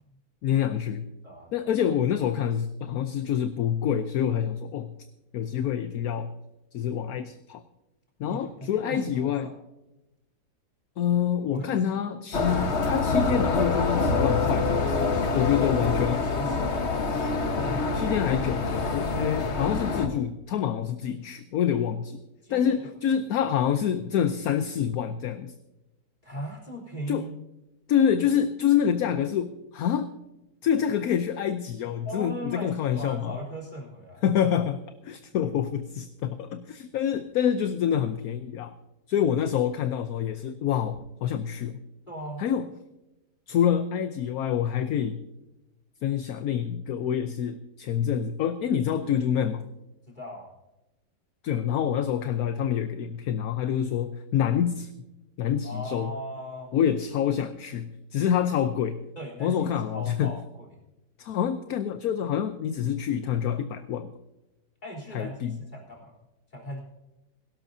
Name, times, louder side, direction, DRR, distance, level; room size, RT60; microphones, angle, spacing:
voice 1, 0.4-1.1 1.5-4.9 5.3-6.3 6.7-7.6 8.2-9.5 11.0-15.0 15.3-16.2 17.9-22.2 22.5-25.5 27.1-27.3 27.9-30.1 30.6-33.4 34.2-38.7 39.1-41.8 42.4-42.7 43.5-45.2 46.0-49.7 51.4-54.9 55.4-56.1 56.7-59.0 59.4-60.3 61.2-64.1 65.1-65.6, left 9 dB, 65° left, 10 dB, 1.1 m, -27 dB
voice 2, 1.2-1.7 8.3-9.5 11.3-11.7 15.1-15.8 16.1-16.9 22.4-22.8 26.2-27.3 32.1-34.2 42.1-42.5 50.1-50.6 55.6-56.8 59.2-60.7 64.8-65.4 65.7-66.2 66.5-66.8, equal, 25° left, 0 dB, 3.8 m, -38 dB
sound 1, 12.3-20.1, left 3 dB, 45° left, 1.4 m, -26 dB
17.5 x 17.0 x 2.7 m, 0.97 s
omnidirectional pair, 1.8 m